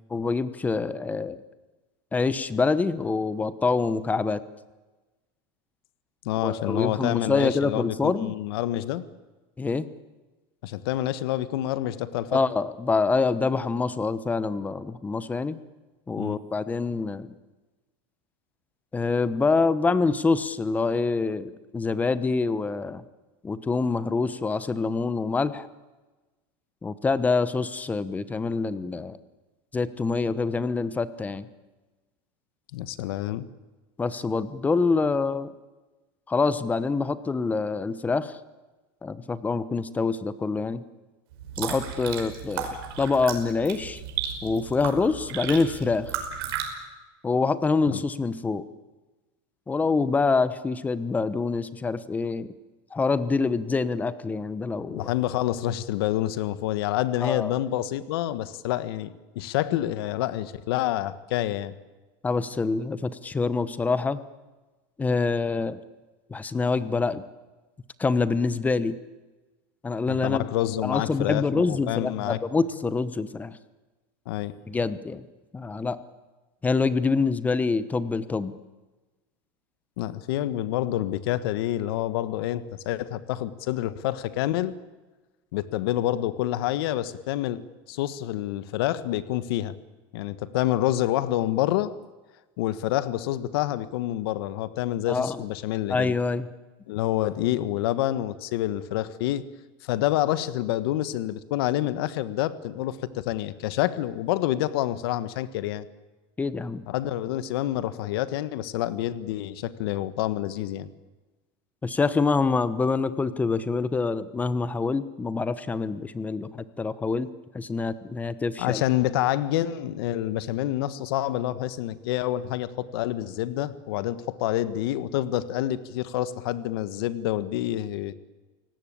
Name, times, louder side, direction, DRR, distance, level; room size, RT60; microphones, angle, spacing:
voice 1, 0.1-1.4 2.1-4.4 6.4-8.3 9.6-9.9 12.3-15.6 16.1-17.3 18.9-23.0 23.4-25.7 26.8-29.2 29.7-31.5 34.0-35.5 36.3-38.4 39.0-40.8 41.6-42.7 43.0-44.0 44.4-46.1 47.2-48.6 49.7-52.5 52.9-55.1 57.2-57.5 62.2-64.2 65.0-65.8 66.3-67.2 68.0-69.0 69.8-70.5 70.8-73.6 74.7-75.3 75.5-76.0 76.6-78.5 95.1-95.4 95.9-96.5 106.4-106.8 111.8-117.3 117.5-118.8, left 4 dB, 10° left, 15 dB, 1.1 m, -26 dB
voice 2, 6.2-9.0 10.6-12.4 16.2-16.4 32.7-33.5 47.9-48.0 54.9-61.7 70.1-72.4 74.3-74.6 80.0-84.7 85.5-87.6 87.9-89.7 90.1-91.9 92.6-96.1 96.9-99.5 99.8-105.8 106.9-110.9 118.6-128.1, left 14 dB, 75° left, 15 dB, 1.4 m, -27 dB
sound 1, 41.3-46.7, right 8 dB, 80° right, 5.5 m, -34 dB
28.5 x 18.5 x 8.8 m, 1.2 s
supercardioid pair, 150°, 13 cm